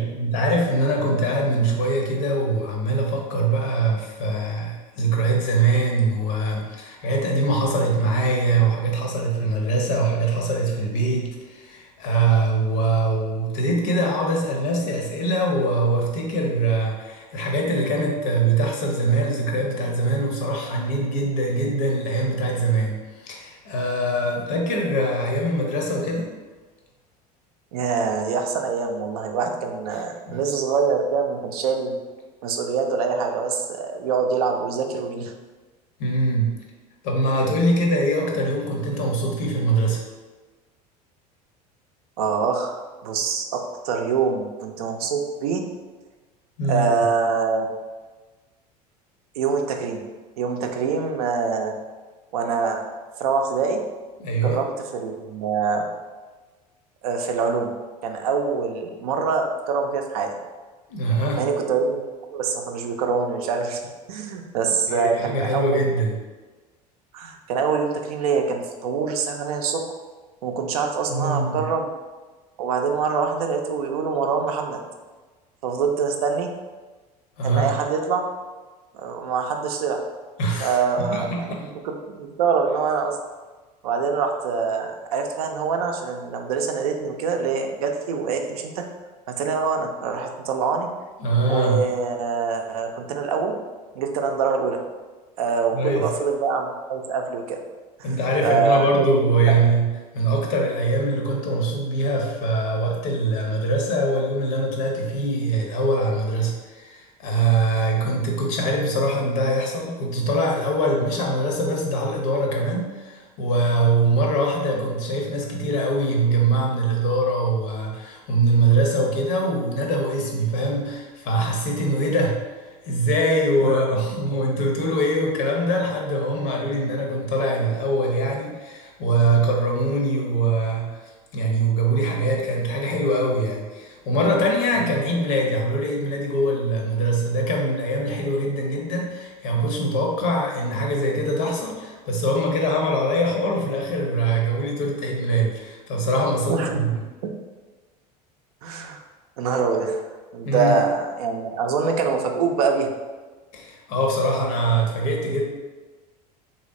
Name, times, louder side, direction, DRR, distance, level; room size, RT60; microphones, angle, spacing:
voice 1, 0.0-26.3 30.3-30.4 36.0-36.6 37.0-40.0 46.6-46.9 54.2-54.6 60.9-61.5 64.9-66.2 71.1-71.6 77.4-77.7 80.4-81.6 91.2-91.8 95.7-96.1 98.0-122.4 122.8-146.9 150.4-150.8 153.5-155.4, right 2 dB, 55° left, 0 dB, 0.7 m, -23 dB
voice 2, 27.7-32.0 32.4-35.3 42.2-42.8 43.0-45.6 46.7-47.7 49.4-50.0 50.4-51.7 52.3-52.8 53.2-53.8 54.4-55.9 57.0-57.7 58.0-60.3 61.4-62.0 62.3-63.8 64.1-65.9 67.1-69.8 70.4-71.9 72.6-74.8 75.6-76.5 77.4-78.2 78.9-80.0 80.6-81.5 81.8-83.2 83.8-88.9 89.3-90.9 91.5-93.5 94.0-94.8 95.4-97.6 98.4-99.5 123.6-123.7 124.1-124.2 134.8-134.9 146.5-146.8 147.2-147.3 148.6-149.0 149.4-150.0 150.3-152.9, right 5 dB, 60° right, 3 dB, 0.4 m, -24 dB
3.1 x 2.8 x 2.5 m, 1.3 s
figure-of-eight pair, 75°, 21 cm